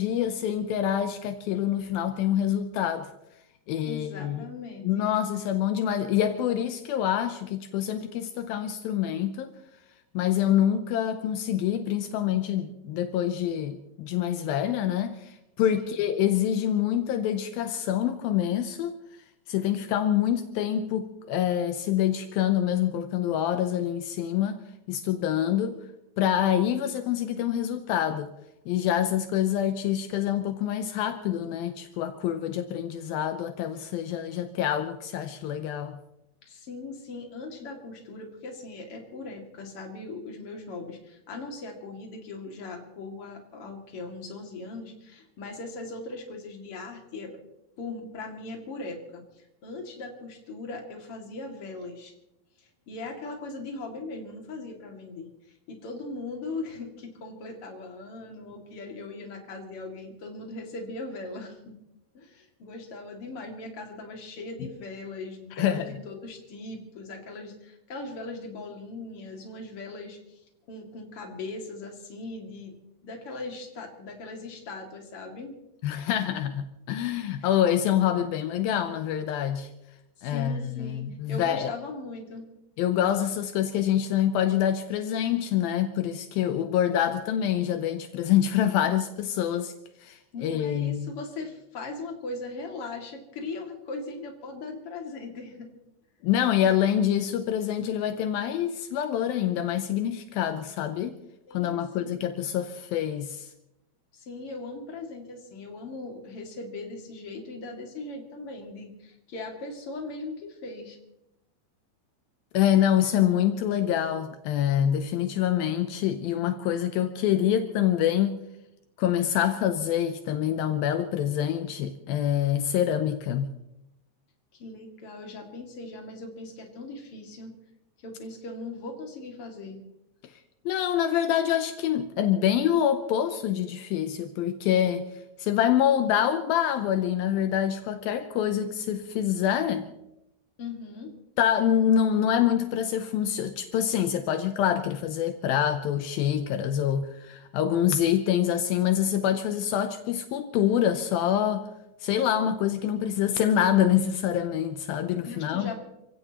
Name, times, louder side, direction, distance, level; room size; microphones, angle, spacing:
voice 1, 0.0-3.1 3.7-4.5 4.8-9.5 10.1-19.0 19.5-24.6 24.9-25.8 26.2-28.3 28.7-36.0 65.6-65.9 75.8-79.7 80.2-81.7 82.8-89.7 90.0-91.1 96.2-101.2 101.5-103.5 112.5-118.4 119.0-123.5 130.7-135.1 135.4-139.9 141.4-151.7 152.0-155.7, left 10 dB, 85° left, 2.1 m, -26 dB
voice 2, 3.8-5.1 15.7-16.0 36.4-47.4 47.8-52.1 52.6-61.8 62.1-72.7 73.0-75.6 80.2-82.5 90.3-95.7 101.5-102.2 104.1-111.0 124.6-127.5 128.0-129.8 140.6-141.1 155.3-155.8, left 3 dB, 40° left, 2.6 m, -39 dB
29.0 x 16.5 x 3.0 m
omnidirectional pair, 5.2 m